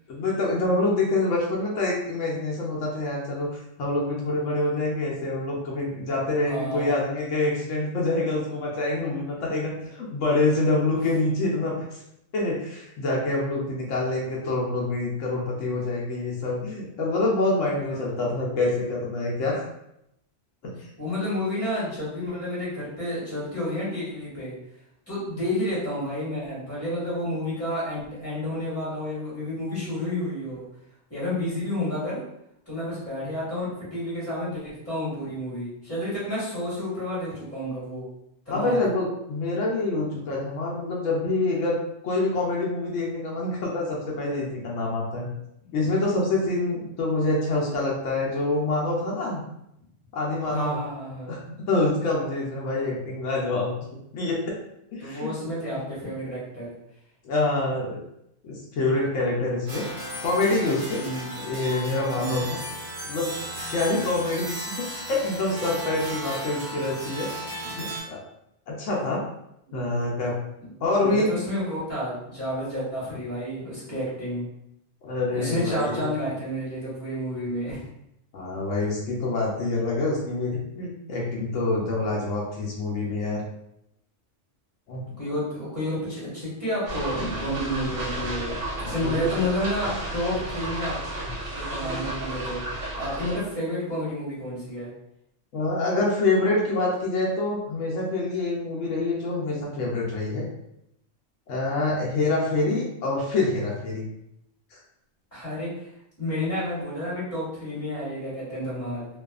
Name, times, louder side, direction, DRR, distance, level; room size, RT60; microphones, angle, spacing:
voice 1, 0.1-12.0 12.3-19.6 20.6-20.7 38.5-41.8 42.0-45.3 45.7-49.4 50.1-50.8 51.3-53.7 54.1-54.4 54.9-55.7 57.2-58.0 58.4-59.8 60.2-61.0 61.4-62.4 63.1-63.3 63.7-64.7 65.1-67.3 67.7-68.2 68.7-69.2 69.7-70.3 70.8-71.3 75.0-76.1 78.3-83.4 84.9-85.0 88.7-89.3 95.5-100.4 101.5-104.0 104.7-104.8, left 2 dB, 80° left, -3 dB, 0.9 m, -26 dB
voice 2, 6.5-7.0 17.7-18.3 21.0-24.5 25.1-30.7 31.1-32.2 32.7-38.1 38.4-38.8 45.8-45.9 50.5-51.3 55.0-56.7 61.0-61.3 62.2-62.5 67.6-67.7 69.7-69.9 70.6-74.4 75.3-77.8 85.2-91.0 91.5-92.6 93.0-94.9 105.3-105.9 106.2-109.1, left 1 dB, 10° left, -9 dB, 1.4 m, -30 dB
sound 1, 59.7-68.0, right 1 dB, 55° right, 1.1 m, -35 dB
sound 2, 86.8-93.4, right 1 dB, 75° right, 1.2 m, -32 dB
2.6 x 2.3 x 2.3 m, 0.81 s
omnidirectional pair, 1.3 m